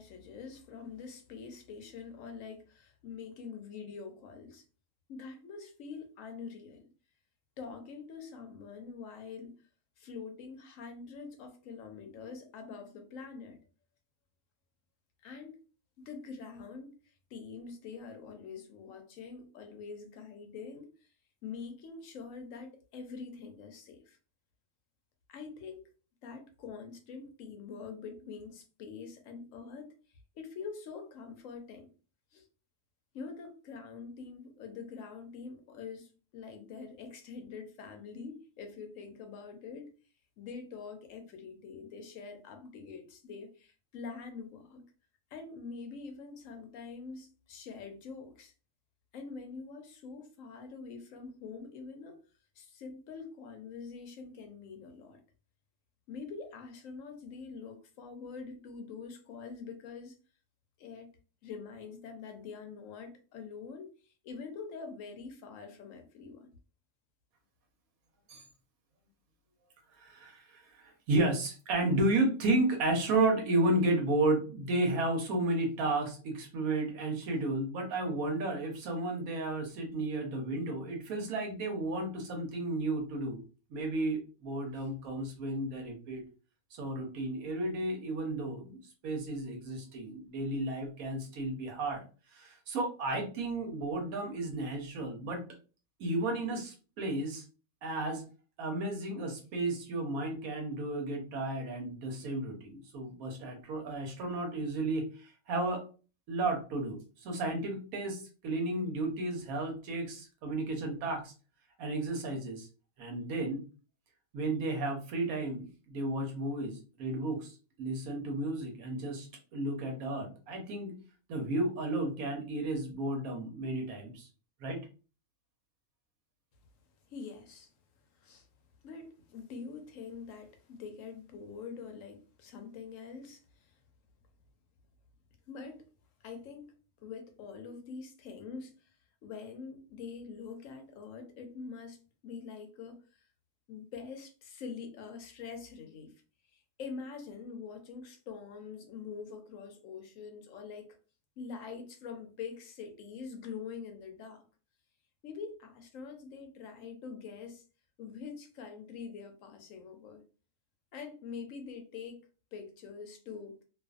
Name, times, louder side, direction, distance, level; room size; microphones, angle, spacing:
voice 1, 0.0-4.6 5.1-6.8 7.6-9.6 10.0-13.6 15.2-15.6 16.0-16.9 17.3-21.1 21.4-24.2 25.3-25.8 26.2-31.9 32.3-32.5 33.1-39.9 40.4-44.8 45.3-48.5 49.1-52.2 52.6-55.2 56.1-60.2 60.8-61.1 61.4-66.5 127.1-127.7 128.1-128.5 128.8-133.8 135.5-135.9 136.2-136.7 137.0-138.9 139.2-143.3 143.7-146.1 146.5-151.0 151.4-154.4 155.2-157.6 158.0-160.2 160.9-163.6, left 5 dB, 70° left, 0.9 m, -45 dB
voice 2, 70.0-83.4 83.7-86.2 86.7-92.0 92.3-95.4 96.0-97.4 97.8-98.2 98.6-105.8 106.3-111.3 111.8-112.7 113.0-113.7 114.3-120.9 121.3-124.3 124.6-124.8, right 2 dB, 80° right, 1.2 m, -33 dB
2.5 x 2.5 x 2.3 m
omnidirectional pair, 1.5 m